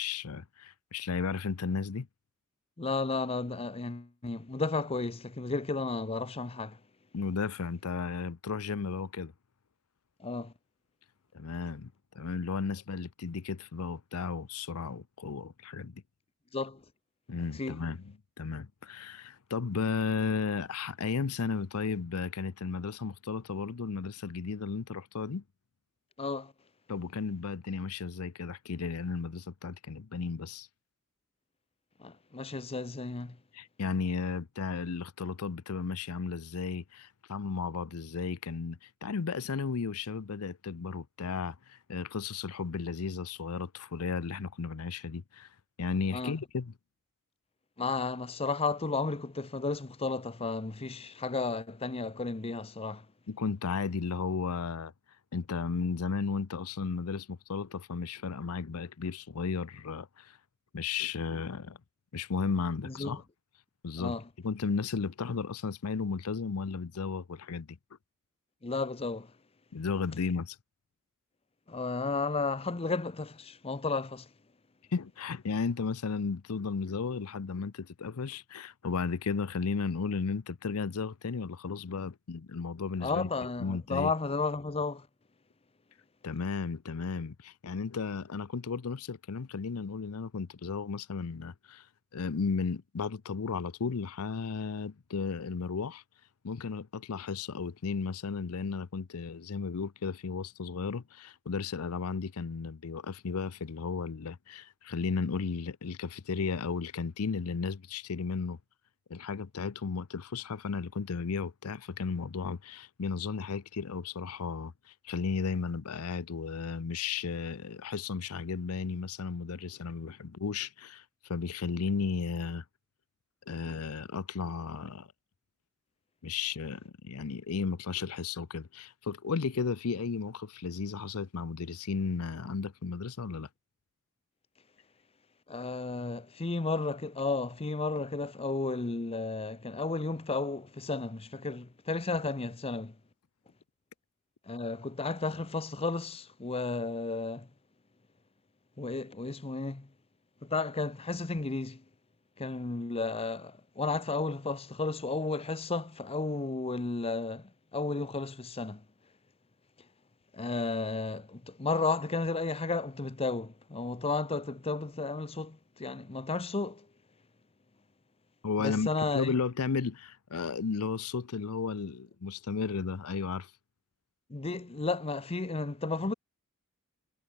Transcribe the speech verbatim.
مش مش لعيب، عارف انت الناس دي. لا لا انا د- يعني مدافع كويس، لكن غير كده ما بعرفش اعمل حاجه. مدافع انت، بتروح جيم بقى وكده. اه. تمام تمام، اللي هو الناس بقى اللي بتدي كتف بقى وبتاع والسرعة والقوة والحاجات دي. بالظبط. امم فيه. تمام تمام. طب آه، ح- أيام ثانوي طيب، آه، كانت المدرسة مختلطة برضو، المدرسة الجديدة اللي أنت رحتها دي؟ اه. طب وكانت بقى الدنيا ماشية ازاي كده؟ احكي لي، لأن المدرسة بتاعتي كانت بنين بس. ماشيه ازاي ازاي يعني؟ يعني آه، بتاع الاختلاطات بتبقى ماشية عاملة ازاي؟ بتتعاملوا مع بعض ازاي؟ كان انت عارف بقى ثانوي والشباب بدأت تكبر وبتاع، آه، قصص الحب اللذيذة الصغيرة الطفولية اللي احنا كنا بنعيشها دي، يعني احكي اه. لي كده. مع انا الصراحه طول عمري كنت في مدارس مختلطه، فمفيش حاجه تانية اقارن بيها الصراحه. كنت عادي اللي هو انت من زمان وانت اصلا مدارس مختلطة، فمش فارقة معاك بقى كبير صغير، آه، مش آه، مش مهم عندك، صح؟ بالظبط. بالظبط. اه. كنت من الناس اللي بتحضر اصلا اسماعيل وملتزم، ولا بتزوغ والحاجات دي؟ لا بزوغ. بتزوغ قد ايه مثلا؟ آه على حد لغايه ما اتقفش ما هو طلع الفصل. يعني انت مثلا بتفضل مزوغ لحد ما انت تتقفش، وبعد كده خلينا نقول ان انت بترجع تزوغ تاني، ولا خلاص بقى الموضوع بالنسبة اه. لك بيكون ط- طالما منتهي؟ عارف ازوغ عارف ازوغ. تمام تمام. يعني انت، انا كنت برضو نفس الكلام، خلينا نقول ان انا كنت بزوغ مثلا آه، من بعد الطابور على طول لحد المروح. ممكن اطلع حصة او اتنين مثلا، لان انا كنت زي ما بيقول كده في واسطة صغيرة. مدرس الالعاب عندي كان بيوقفني بقى في اللي هو ال... خلينا نقول الكافيتيريا او الكانتين اللي الناس بتشتري منه الحاجة بتاعتهم وقت الفسحة، فأنا اللي كنت ببيعه وبتاع، فكان الموضوع بينظم لي حاجات كتير أوي بصراحة. خليني دايما أبقى قاعد ومش حصة مش عاجباني مثلا مدرس أنا ما بحبوش، فبيخليني آه، اطلع مش يعني ايه، ما اطلعش الحصه وكده. فقول لي كده، في اي مواقف لذيذه حصلت مع مدرسين آه، عندك في المدرسه ولا لا؟ آه في مرة كده اه في مرة كده في أول آه كان أول يوم في أو في سنة مش فاكر بتهيألي سنة تانية ثانوي. آه كنت قاعد في آخر الفصل خالص و وإيه واسمه إيه كنت قاعد- كانت حصة إنجليزي. كان ال- آه، وأنا قاعد في أول الفصل خالص وأول حصة في أول آه أول يوم خالص في السنة. آه قمت مرة واحدة كده من غير أي حاجة قمت متاوب. هو طبعا أنت وقت بتتاوب بتعمل صوت، يعني ما بتعملش صوت. هو لما بس أنا بتتوب اللي هو بتعمل آه، اللي هو الصوت اللي هو المستمر ده، ايوه عارف. دي لا ما في انت المفروض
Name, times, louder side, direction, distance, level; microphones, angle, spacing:
voice 1, 0.0-2.1 7.1-9.3 11.3-16.0 17.3-25.4 26.9-30.7 33.5-45.5 45.8-46.7 53.3-54.9 55.3-60.4 60.7-61.8 62.1-63.2 63.8-64.2 64.4-67.8 69.7-70.6 74.9-83.3 83.6-84.1 86.2-91.8 92.1-96.0 96.4-108.6 109.1-114.7 115.0-121.0 121.3-122.6 123.5-125.1 126.2-133.5 168.4-173.5, left 5 dB, 85° left, 0.6 m, -34 dB
voice 2, 2.8-6.8 10.2-10.5 16.5-16.8 17.5-17.8 26.2-26.5 32.0-33.4 46.1-46.3 47.8-53.1 62.8-63.2 64.0-64.2 68.6-69.3 71.7-74.3 83.0-85.1 135.5-142.9 144.5-147.5 148.8-149.9 150.4-151.8 152.4-158.8 160.3-166.9 168.6-169.3 174.3-176.1, left 3 dB, 25° left, 0.7 m, -33 dB
head